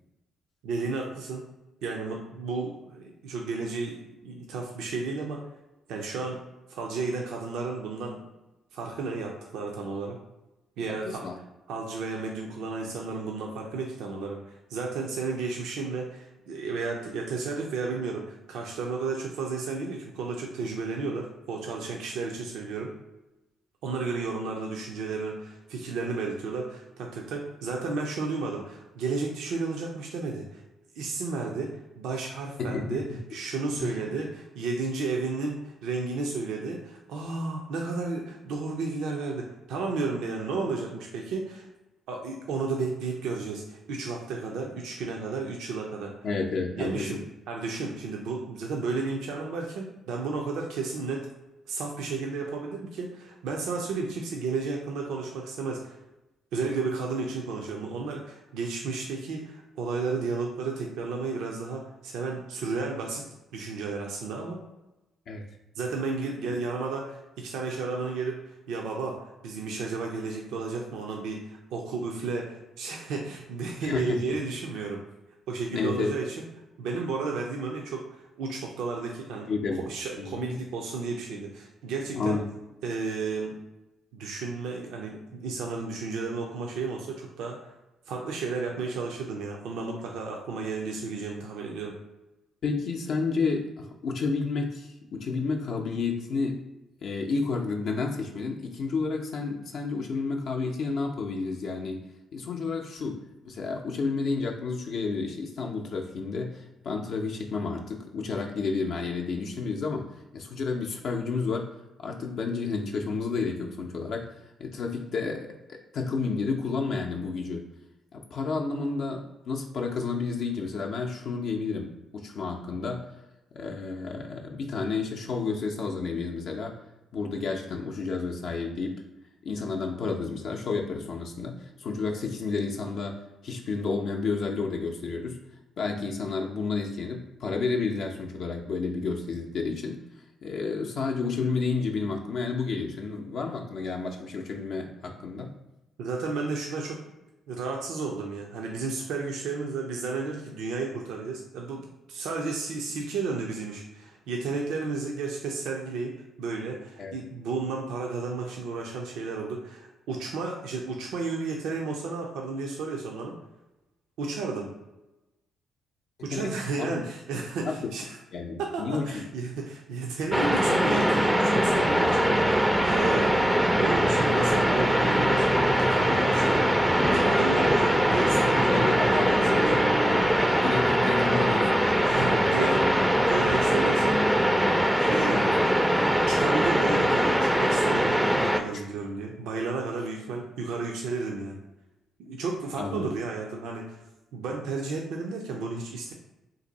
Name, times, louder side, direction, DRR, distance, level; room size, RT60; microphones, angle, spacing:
voice 1, 0.6-1.5 1.8-5.4 5.9-6.4 6.7-8.2 8.7-10.2 10.8-11.3 11.7-22.9 23.8-30.6 31.0-41.7 42.1-46.1 46.7-47.2 47.5-51.3 51.7-56.0 56.5-64.6 65.8-75.0 75.5-76.4 76.8-79.5 79.9-82.4 82.8-83.5 84.1-87.6 88.1-92.0 146.0-147.0 147.5-163.4 164.2-164.7 166.2-168.2 168.6-172.4 172.8-173.3 173.7-175.4 175.8-176.7 177.1-179.9 182.1-182.8 183.2-184.3 185.0-185.5 186.3-191.6 192.2-194.0 194.3-196.1, right 4 dB, 90° right, 0 dB, 0.4 m, -33 dB
voice 2, 11.1-11.4 32.6-33.2 33.8-34.1 46.2-47.1 65.3-65.5 73.8-74.4 75.7-76.1 79.5-79.9 80.2-80.6 82.1-82.4 92.6-96.6 97.0-102.0 102.3-110.1 110.3-111.7 112.0-114.3 114.6-115.6 115.9-117.7 118.1-123.1 123.5-126.8 127.1-129.0 129.4-135.4 135.8-140.0 140.4-145.5 157.0-157.1 166.2-167.0 167.6-167.7 168.3-169.2 173.3-173.5 178.7-179.3 179.6-179.8 180.1-180.2 180.6-181.9 182.6-182.8 184.6-185.5 188.7-188.9 192.8-193.1, left 4 dB, 65° left, 0 dB, 0.4 m, -31 dB
sound 1, 170.3-188.6, equal, 5° right, 0.3 m, -22 dB
2.6 x 2.6 x 4.0 m, 1.0 s
cardioid pair, 90°, 0 cm